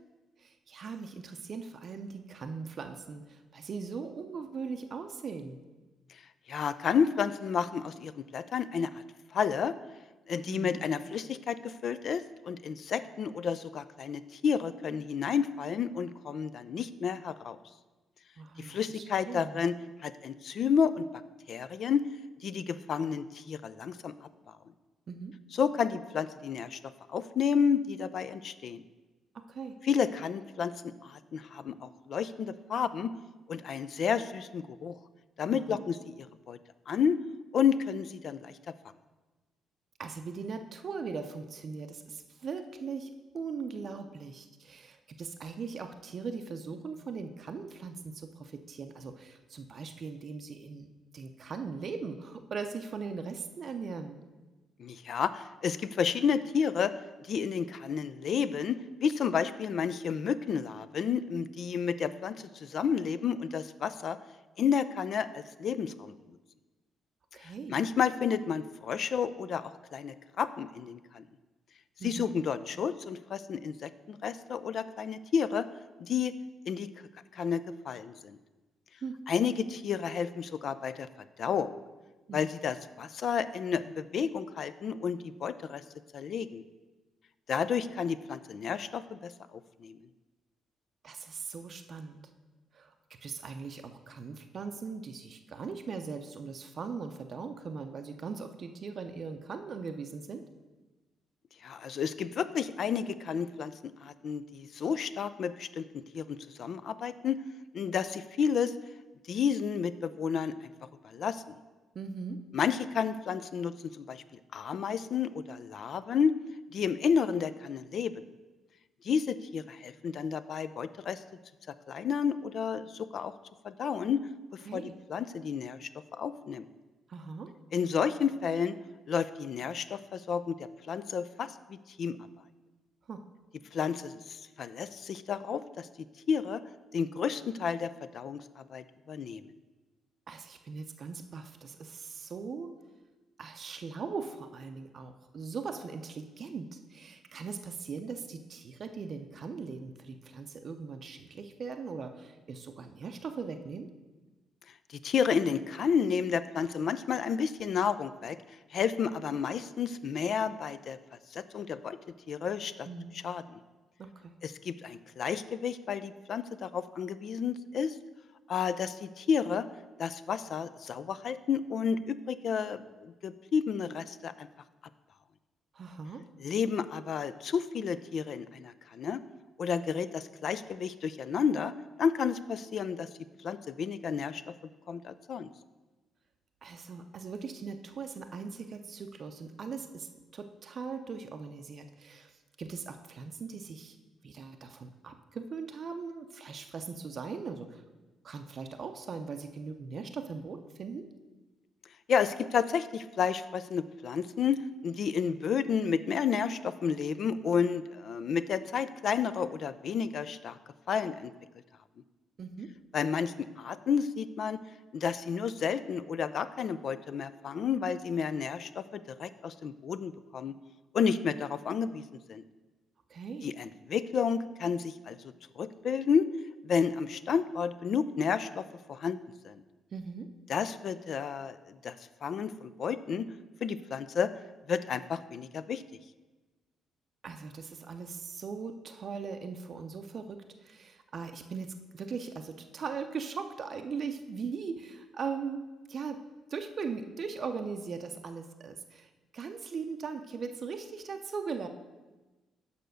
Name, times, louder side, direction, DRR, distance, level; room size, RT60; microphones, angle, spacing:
voice 1, 0.4-5.6 10.5-10.8 18.4-19.6 25.1-25.3 29.3-29.8 35.5-35.8 40.0-54.2 59.2-59.3 67.3-67.8 72.0-72.3 79.0-79.2 82.3-82.5 91.0-92.2 92.7-92.9 93.2-100.4 111.9-112.4 124.6-125.0 127.1-127.5 133.1-133.2 140.3-142.7 143.4-153.9 162.8-163.2 164.0-164.3 175.7-176.2 186.6-194.0 194.2-197.8 198.2-201.1 212.4-212.7 223.1-223.5 229.9-230.3 237.2-246.2 246.5-251.7, right 5 dB, 50° right, 6 dB, 0.5 m, -40 dB
voice 2, 6.5-9.0 9.3-9.7 10.3-17.6 18.6-19.7 20.0-21.1 21.5-22.0 22.4-24.1 25.5-26.8 27.1-28.8 29.8-33.2 33.5-35.0 35.4-36.0 36.5-36.6 36.9-37.2 37.5-38.5 54.8-56.9 57.2-64.2 64.6-66.1 67.4-71.2 72.0-75.7 76.0-76.3 76.7-76.9 77.3-78.4 79.3-81.1 81.4-81.7 82.3-85.8 86.1-86.6 87.5-89.3 89.8-90.0 101.6-107.4 107.7-108.8 109.3-110.5 111.0-111.4 112.5-114.2 114.5-116.3 116.7-118.2 119.0-121.2 121.9-123.3 123.6-124.2 124.7-126.7 127.7-128.7 129.1-132.2 133.7-135.9 136.3-136.6 136.9-139.5 154.9-158.4 158.7-161.0 161.3-162.0 162.3-162.9 163.2-163.6 164.4-168.0 168.5-169.7 170.0-174.5 176.4-179.2 179.6-181.7 182.0-183.1 183.4-184.5 184.9-185.5 202.1-210.6 210.9-211.3 212.9-214.6 214.9-220.5 220.9-222.0 222.3-222.4 223.4-225.2 225.6-226.3 226.6-229.2 229.4-229.6 230.5-232.0 232.2-233.3 233.6-234.3 234.7-235.8, left 7 dB, 60° left, 14 dB, 0.4 m, -31 dB
6.8 x 5.1 x 6.4 m, 1.2 s
cardioid pair, 90°, 0 cm